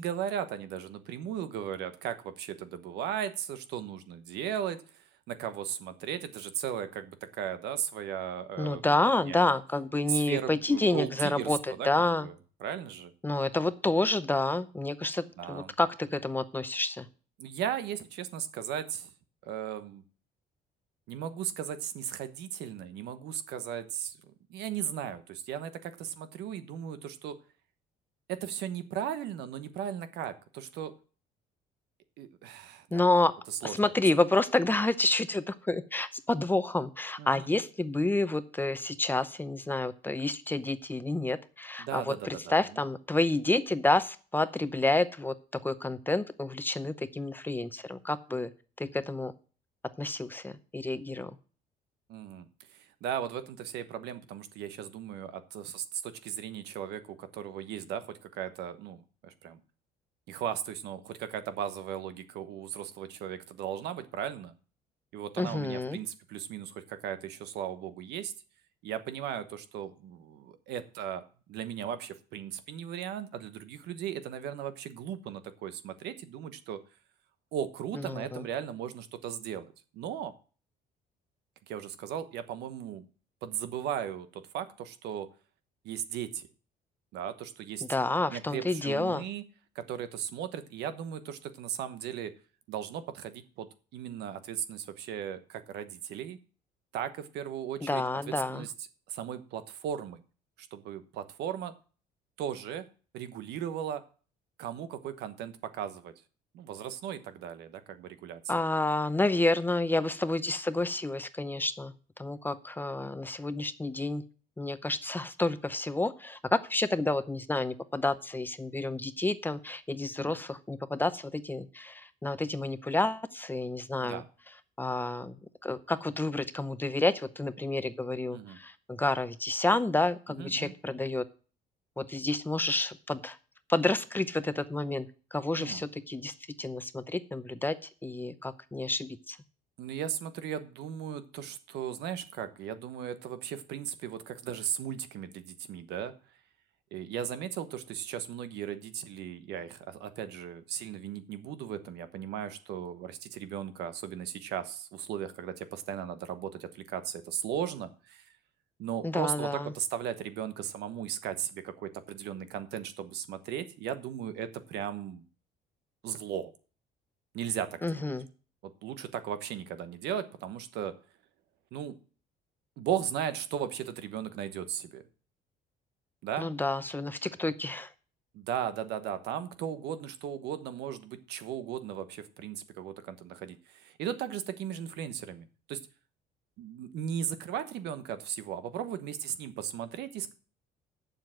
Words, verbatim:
Говорят они даже напрямую говорят, как вообще это добывается, что нужно делать, на кого смотреть. Это же целая как бы такая, да, своя, Ну э, да, не да, как бы не сфера пойти б денег гоалдинерства, заработать, да, как да. бы, правильно же? Но это вот тоже, да. Мне кажется, т вот Да. как ты к этому относишься? Я, если честно сказать, эм, не могу сказать снисходительно, не могу сказать, я не знаю. То есть я на это как-то смотрю и думаю, то что это всё неправильно, но неправильно как? То, что э, да, Но это сложно смотри, объяснить. вопрос тогда чуть-чуть вот такой с подвохом. А Мгм. если бы вот, э, сейчас, я не знаю, вот есть у тя дети или нет, а Да да вот да да да. представь, Мгм. там твои дети, да, с потребляют вот такой контент, увлечены таким инфлюенсером. Как бы ты к этому относился и реагировал? Мгм. Да, вот в этом-то вся и проблема, потому что я щас думаю от с с точки зрения человека, у которого есть, да, хоть какая-то, ну, знаешь, прям не хвастаюсь, но хоть какая-то базовая логика у взрослого человека-то должна быть, правильно? И вот она у меня, в Мгм. принципе, плюс-минус хоть какая-то еще, слава богу, есть. Я понимаю то, что, м, это для меня вообще в принципе не вариант, а для других людей это, наверно, вообще глупо на такое смотреть и думать, что: "О, круто, на Ну этом вот. реально можно что-то сделать". Но как я уже сказал, я, по-моему, подзабываю тот факт, то что есть дети. Да, то, что есть Да, в том-то и неокрепшие дело. умы, которые это смотрят. И я думаю, то, что это на самом деле должно подходить под именно ответственность вообще как родителей, так и, в первую очередь, Да, да. ответственность самой платформы. Чтобы платформа тоже регулировала, кому какой контент показывать. Ну, возрастной и так далее, да, как бы регуляция. А, наверно, я бы с тобой здесь согласилась, конечно. Потому как, а, на сегодняшний день, мне кажется, столько всего. А как вообще тогда вот, не знаю, не попадаться, если мы берем детей там или Мгм. взрослых, не попадаться вот эти на вот эти манипуляции, не знаю, Да. а, к как вот выбрать, кому доверять? Вот ты на примере говорил Мгм. Гара Ветисян, да, как Мгм бы человек мгм мгм. продает. Вот здесь можешь под подраскрыть вот этот момент. Кого же М. всё-таки действительно смотреть, наблюдать и как не ошибиться? Ну, я смотрю, я думаю, то, что знаешь как? Я думаю, это вообще, в принципе, вот как даже с мультиками для детьми, да. Э, я заметил то, что сейчас многие родители, я их, а опять же, сильно винить не буду в этом. Я понимаю, что растить ребенка, особенно сейчас, в условиях, когда те постоянно надо работать, отвлекаться- это сложно. Но Да, просто вот так да. вот оставлять ребенка самому искать себе какой-то определенный контент, чтобы смотреть, я думаю, это прям зло. Нельзя так делать. Мгм. Вот лучше так вообще никогда не делать, потому что, ну, бог знает, что вообще этот ребенок найдет себе. Ну Да? да, особенно в "ТикТоке". Да, да-да-да. Там кто угодно, что угодно, может быть, чего угодно вообще, в принципе, какого-то контента находить. И тут также с такими же инфлюенсерами. То есть н не закрывать ребенка от всего, а попробовать вместе с ним посмотреть и ск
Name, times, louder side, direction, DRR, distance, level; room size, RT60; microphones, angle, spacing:
voice 1, 0.0-8.8 9.2-9.5 10.1-11.5 11.8-11.9 12.2-12.3 12.6-13.1 15.4-15.7 17.4-19.1 19.4-20.0 21.1-24.2 24.5-27.4 28.3-30.9 32.2-33.1 33.5-33.9 37.2-37.6 41.8-42.8 52.1-59.6 60.3-64.5 65.1-68.3 68.8-71.2 71.5-76.8 77.5-80.3 81.7-83.0 83.4-85.3 85.8-86.5 87.1-87.8 88.3-89.4 89.7-92.3 92.7-96.4 96.9-98.0 98.5-98.7 99.1-100.2 100.6-101.7 102.4-102.8 103.1-104.0 104.6-106.1 106.5-108.6 120.2-120.4 124.0-124.2 128.3-128.6 130.4-130.7 135.5-135.8 139.8-146.1 146.9-158.2 158.8-165.2 166.0-166.5 167.3-168.1 168.6-170.9 171.7-171.9 172.8-175.0 176.2-176.5 178.3-185.8 186.6-190.3, right 9 dB, 80° right, 11 dB, 1.2 m, -37 dB
voice 2, 8.6-12.3 13.2-17.1 32.9-33.3 33.6-45.3 45.6-48.5 48.8-49.3 50.0-51.3 65.4-66.0 78.1-78.4 87.8-89.2 97.8-98.6 108.5-111.9 112.2-114.2 114.6-124.2 124.8-125.4 125.6-131.2 132.0-133.4 133.7-135.1 135.3-137.8 138.0-139.4 159.0-159.7 167.8-168.3 176.4-177.9, left 2 dB, 10° left, 12 dB, 0.7 m, -29 dB
7.8 x 7.1 x 7.6 m, 0.38 s
cardioid pair, 110°, 17 cm